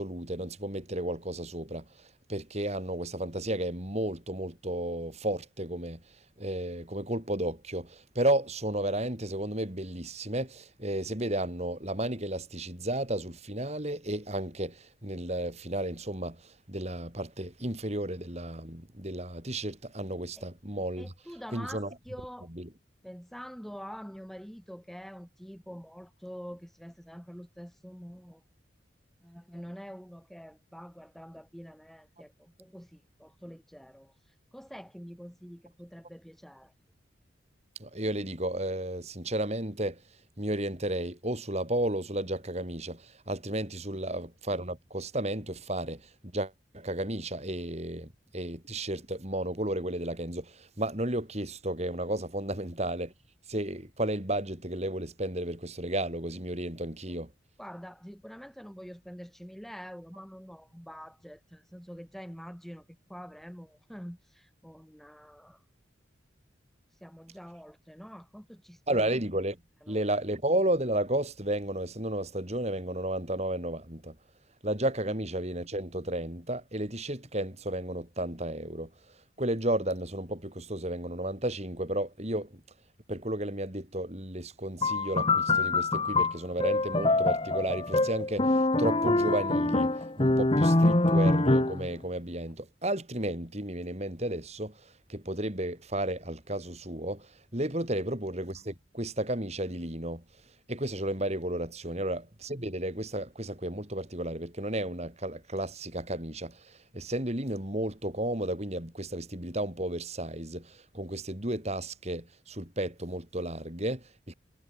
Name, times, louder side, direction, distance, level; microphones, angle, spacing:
voice 1, 0.0-6.0 6.4-21.1 21.5-21.9 37.8-40.0 40.4-53.1 53.5-57.3 68.9-69.6 69.9-74.2 74.6-78.9 79.4-82.5 83.1-100.2 100.7-114.3, right 1 dB, 35° right, 4.0 m, -33 dB
voice 2, 21.0-22.5 23.0-28.4 29.2-34.1 34.5-36.7 52.5-52.7 57.1-57.2 57.6-65.6 67.0-69.1 69.8-70.0 97.9-98.1 101.8-102.1, equal, ahead, 3.8 m, -46 dB
sound 1, 84.8-91.9, left 2 dB, 25° left, 1.1 m, -25 dB
head